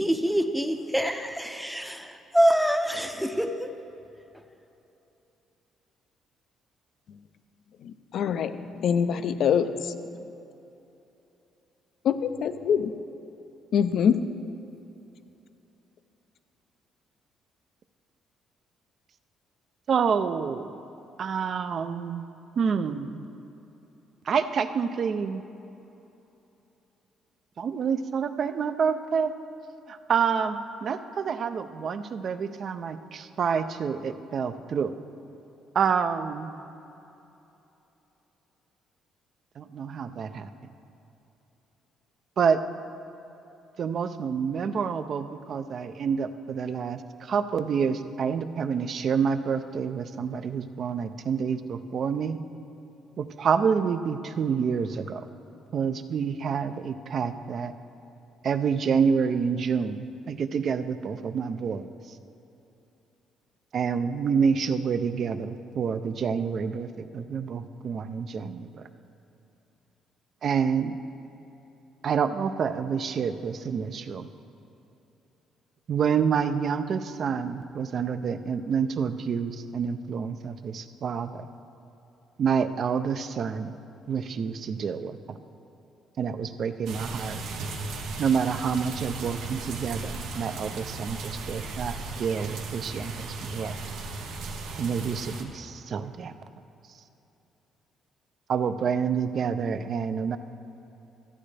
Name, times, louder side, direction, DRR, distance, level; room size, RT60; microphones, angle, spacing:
voice 1, 0.0-1.9 2.3-3.7, equal, ahead, 6 dB, 0.6 m, -25 dB
voice 2, 7.8-10.0 12.0-12.9 13.7-14.2, left 7 dB, 60° left, 11 dB, 0.4 m, -25 dB
voice 3, 19.9-20.8 21.2-22.3 22.6-23.2 24.3-25.4 27.6-29.3 29.9-34.9 35.7-36.5 39.6-40.5 42.4-42.6 43.8-52.4 53.2-55.3 55.7-57.7 58.4-62.2 63.7-68.9 70.4-71.0 72.0-74.3 75.9-81.5 82.4-83.8 84.1-85.4 86.2-87.4 88.2-93.8 94.8-96.3 98.5-100.4, right 6 dB, 50° right, 10 dB, 0.4 m, -28 dB
sound 1, 86.9-95.4, right 3 dB, 90° right, 1.0 m, -36 dB
14.0 x 8.6 x 3.3 m, 3.0 s
cardioid pair, 120°, 0 cm